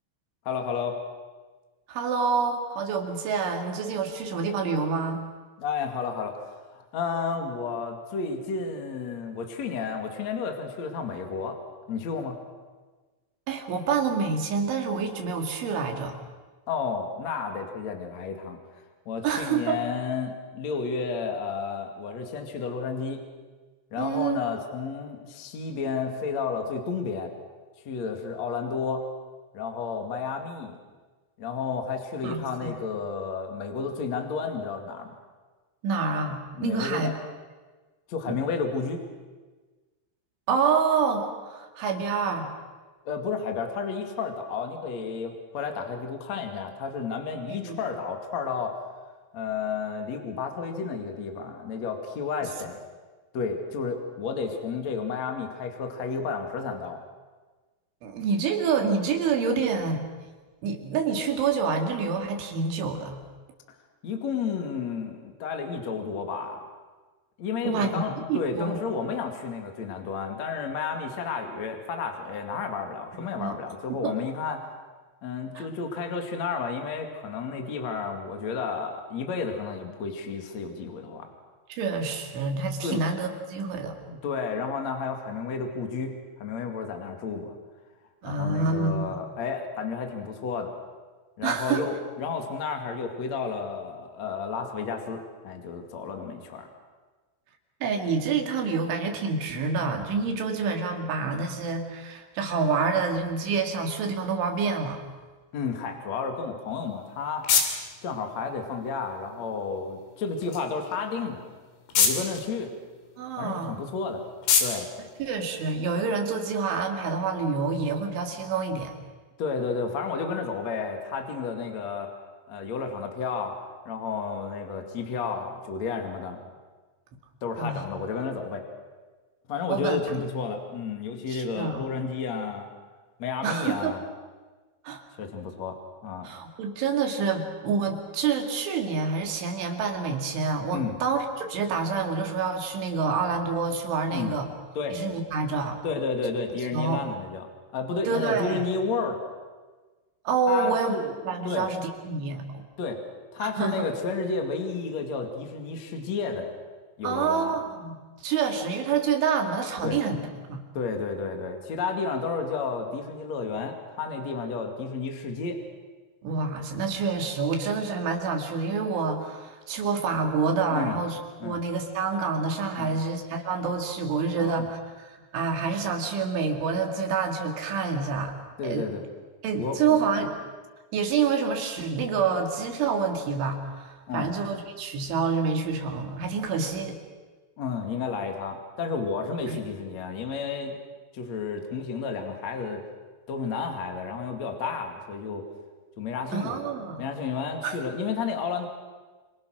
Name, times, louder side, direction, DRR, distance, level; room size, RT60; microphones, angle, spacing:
voice 1, 0.4-1.0 5.6-6.4 6.7-11.6 11.9-12.4 16.7-18.6 19.1-23.2 23.9-27.3 27.8-29.0 29.5-30.8 31.4-35.1 36.6-37.1 38.1-39.0 43.0-48.8 49.3-52.8 53.3-57.0 64.0-66.6 67.4-74.6 75.2-81.3 82.8-83.0 84.1-87.6 88.2-90.7 91.4-96.7 105.5-107.5 108.0-111.5 112.0-112.7 113.4-114.3 114.6-114.9 119.4-122.1 122.5-123.6 123.8-126.4 127.4-128.6 129.5-132.7 133.2-134.0 135.2-136.3 140.7-141.0 144.1-144.3 144.7-145.0 145.8-147.5 147.7-149.2 150.5-151.1 151.4-151.7 152.8-153.0 153.3-156.5 157.0-157.6 159.8-160.0 160.7-165.6 170.7-171.0 171.4-171.6 172.8-173.0 174.3-174.7 178.6-179.0 179.6-180.0 184.1-184.3 187.6-190.8 191.1-192.8 193.3-195.5 196.0-196.6 197.0-198.7, left 5 dB, 45° left, 4 dB, 2.9 m, -31 dB
voice 2, 1.9-5.2 13.5-16.2 19.2-19.8 24.0-24.4 32.2-32.7 35.8-37.1 38.3-38.4 40.5-42.5 47.6-47.8 58.0-60.0 60.6-63.2 67.6-68.8 73.1-73.6 74.0-74.2 75.6-75.7 81.7-84.0 88.2-89.1 91.4-91.9 97.8-105.0 113.2-113.8 115.2-118.9 127.6-127.9 129.7-130.0 131.3-131.9 133.4-134.0 134.8-135.0 136.2-144.5 144.9-145.8 146.7-147.0 148.1-148.6 150.3-151.0 151.3-152.6 153.4-153.9 157.0-160.2 160.5-160.6 166.2-178.4 178.6-178.9 179.4-180.4 180.9-187.0 189.5-189.6 196.3-197.1 197.6-197.8, right 5 dB, 75° right, 3 dB, 4.9 m, -27 dB
sound 1, 106.7-116.1, left 6 dB, 80° left, 5.6 m, -31 dB
27.5 x 26.5 x 6.5 m, 1.3 s
omnidirectional pair, 5.6 m